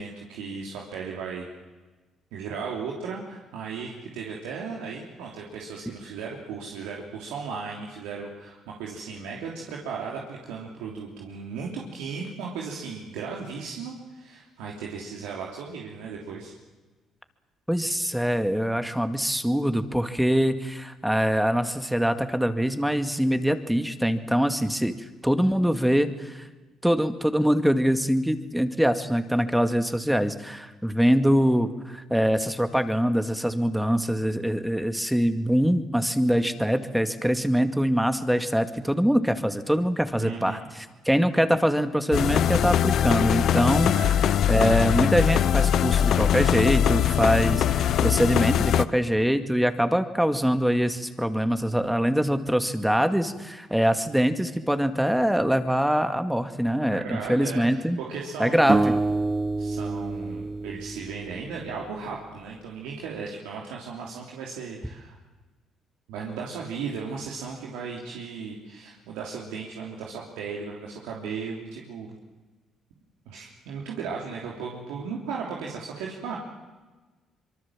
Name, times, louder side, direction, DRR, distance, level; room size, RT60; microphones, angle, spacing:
voice 1, 0.0-1.5 2.3-16.5 40.2-40.7 43.9-44.2 56.9-58.8 59.6-65.2 66.1-72.2 73.2-76.4, right 5 dB, 90° right, -2 dB, 3.2 m, -36 dB
voice 2, 17.7-24.9 25.2-26.5 26.8-43.9 44.5-58.0 58.4-59.0, equal, 5° right, 9 dB, 2.1 m, -23 dB
sound 1, 42.1-48.9, left 10 dB, 70° left, 0.8 m, -22 dB
sound 2, 58.7-61.9, right 3 dB, 25° right, 1.0 m, -27 dB
25.0 x 23.0 x 7.5 m, 1.2 s
supercardioid pair, 65°, 0 cm